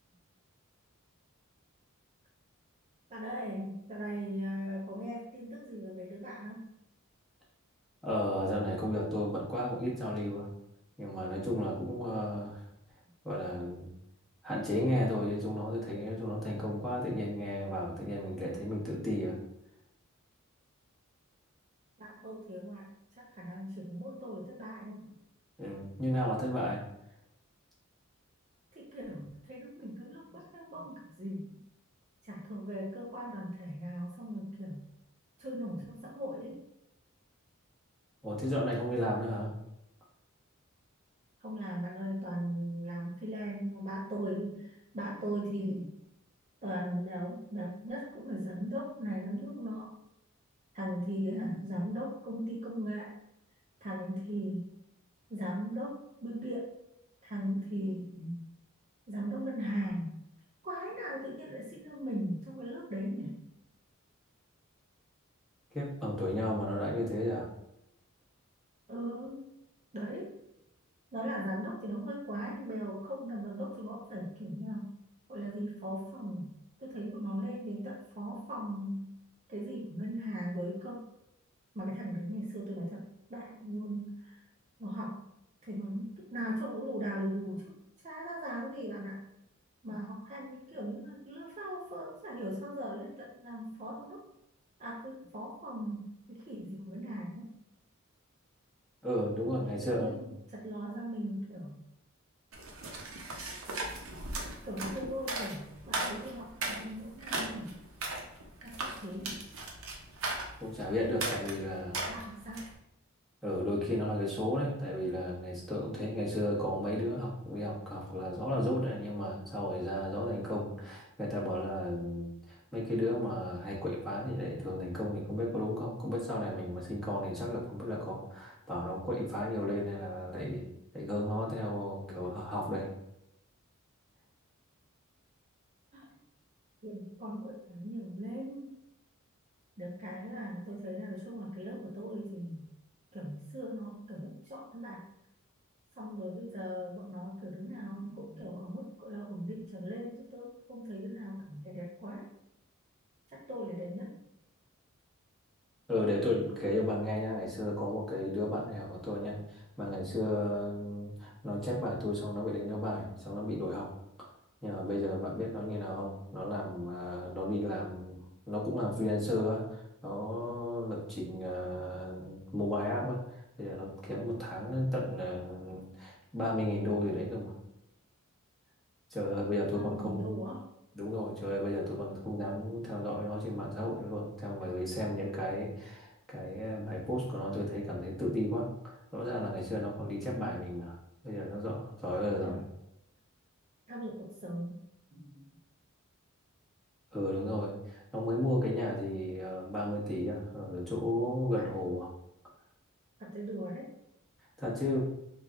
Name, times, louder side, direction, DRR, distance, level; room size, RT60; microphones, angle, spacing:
voice 1, 3.1-6.7 22.0-22.9 23.2-25.2 28.7-31.5 32.2-34.8 35.4-36.6 41.4-45.9 46.6-49.9 50.7-53.2 53.8-54.7 55.3-56.7 57.2-58.4 59.1-60.2 60.6-63.4 68.9-69.5 69.9-70.3 71.1-74.9 75.3-76.5 76.8-79.1 79.5-81.0 81.7-84.4 84.8-85.2 85.6-89.3 89.8-94.2 94.8-97.5 99.6-101.8 104.6-107.8 108.6-109.4 112.1-112.7 132.2-132.3 135.9-136.1 136.8-138.8 139.8-142.7 143.1-145.1 146.0-152.3 153.3-154.2 179.7-180.7 192.4-192.6 193.9-194.8 195.1-195.5 200.7-201.1 201.6-201.7 203.2-203.9, equal, 30° right, -3 dB, 0.5 m, -39 dB
voice 2, 8.0-10.5 11.0-12.6 13.2-13.9 14.4-19.4 25.6-26.8 38.2-39.5 65.7-67.5 99.0-100.3 110.6-112.1 113.4-130.7 130.9-132.9 155.9-163.9 164.6-168.2 168.5-177.5 179.1-180.3 180.9-190.9 191.2-192.6 197.1-202.1 204.6-205.0, left 1 dB, ahead, -7 dB, 1.0 m, -34 dB
sound 1, 102.5-112.7, right 2 dB, 70° right, 0.7 m, -38 dB
3.3 x 2.4 x 3.5 m, 0.82 s
head